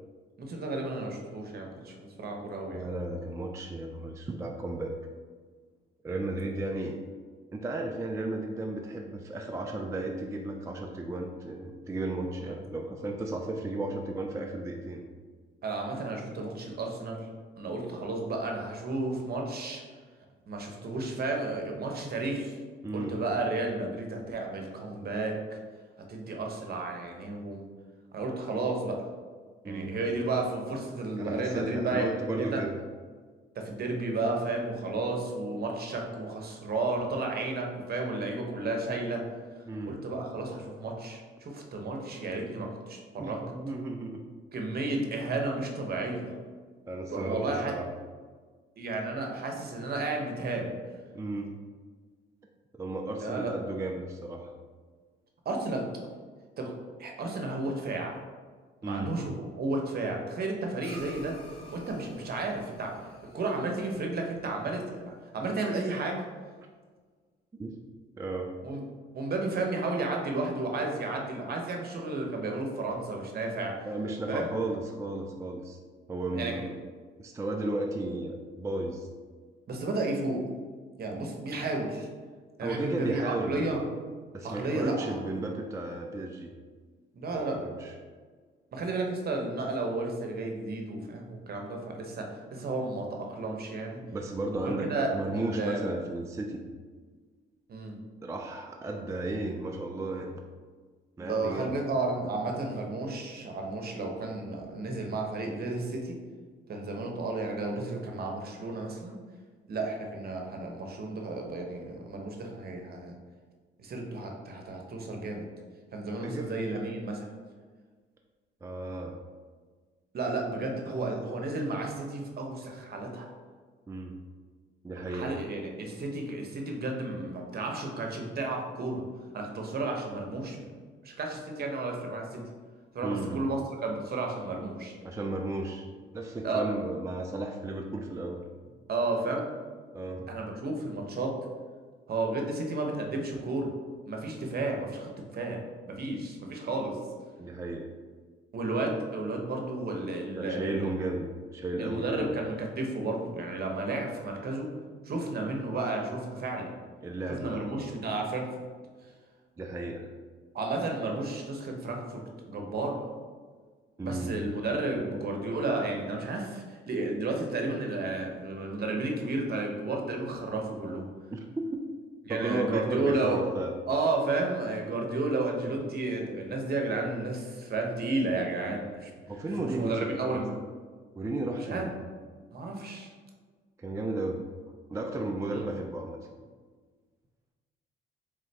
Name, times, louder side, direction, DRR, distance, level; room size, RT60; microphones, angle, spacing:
voice 1, 0.4-2.8 15.6-17.3 17.6-19.8 20.5-22.6 22.9-25.6 26.0-27.6 28.1-29.1 29.7-32.1 32.4-32.6 33.5-39.2 39.8-43.4 44.5-46.3 47.1-47.7 48.8-50.8 53.2-53.5 55.4-55.9 56.6-56.7 57.0-58.2 58.8-61.4 61.7-63.0 63.3-66.3 68.6-68.8 69.1-73.8 74.3-74.5 76.3-76.6 79.7-80.4 81.0-82.1 82.6-83.8 84.4-85.2 87.1-87.6 88.7-94.0 94.6-96.0 97.7-98.0 101.2-106.2 106.7-109.2 109.7-113.1 113.8-115.5 115.9-117.3 120.1-123.3 125.1-129.0 129.3-130.7 131.0-132.4 132.9-134.9 136.4-136.7 138.9-139.4 140.3-141.4 142.1-143.7 144.1-145.6 145.9-147.0 148.5-150.9 151.8-154.7 155.0-156.7 157.3-158.5 160.5-163.1 164.0-171.1 172.3-173.5 173.9-179.1 179.5-180.6 181.5-181.9 182.5-183.1 185.5-185.7, right 2 dB, 50° right, 2 dB, 0.9 m, -32 dB
voice 2, 2.7-5.0 6.0-7.0 7.5-15.0 22.8-23.2 29.6-30.0 31.2-32.8 39.7-40.0 43.2-44.2 46.9-47.9 51.1-51.6 52.7-54.5 58.8-59.2 67.6-67.8 68.2-68.5 73.8-75.8 76.1-76.7 77.2-79.1 82.6-83.7 84.3-86.5 87.3-87.9 94.1-96.6 98.2-100.4 101.2-101.8 116.2-116.5 118.6-119.2 123.9-124.1 124.8-125.3 133.0-133.4 135.0-138.4 139.9-140.3 147.4-147.9 150.3-152.2 157.0-157.7 159.6-160.1 164.0-164.4 171.3-171.9 172.3-173.7 179.3-180.4 181.2-181.9 183.8-184.4 184.9-186.2, right 2 dB, 15° right, 2 dB, 0.3 m, -34 dB
sound 1, 60.8-65.4, equal, 25° left, 1.1 m, -50 dB
3.8 x 3.5 x 3.4 m, 1.5 s
cardioid pair, 90°, 20 cm